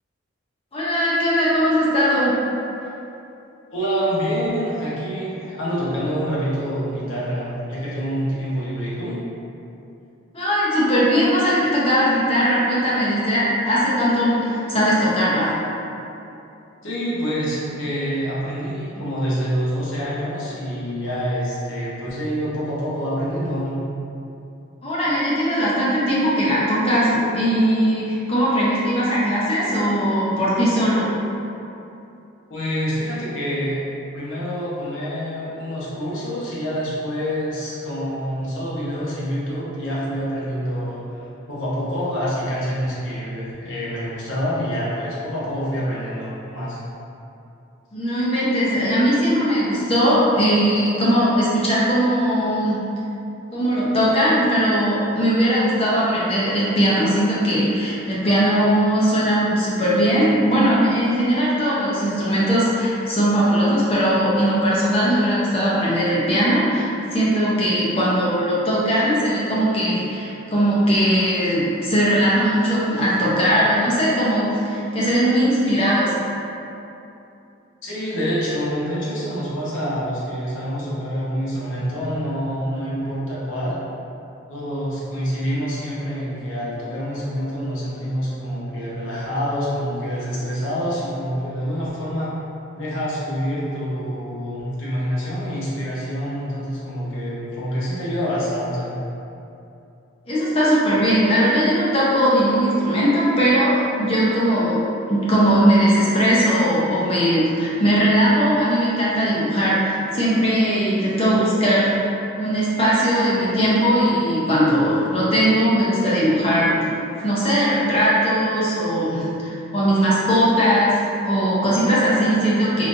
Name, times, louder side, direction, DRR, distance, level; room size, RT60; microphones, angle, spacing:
voice 1, 0.7-2.3 10.3-15.5 24.8-31.1 47.9-52.8 53.5-76.1 100.3-104.8 105.1-111.9 112.4-116.8 117.2-121.0 121.2-122.9, equal, 30° left, -7 dB, 0.5 m, -19 dB
voice 2, 3.7-9.2 16.8-23.8 32.5-33.8 34.1-41.2 41.5-46.8 77.8-83.8 84.5-92.3 92.7-99.0, equal, 75° left, -8 dB, 0.9 m, -26 dB
3.8 x 2.3 x 2.5 m, 2.8 s
head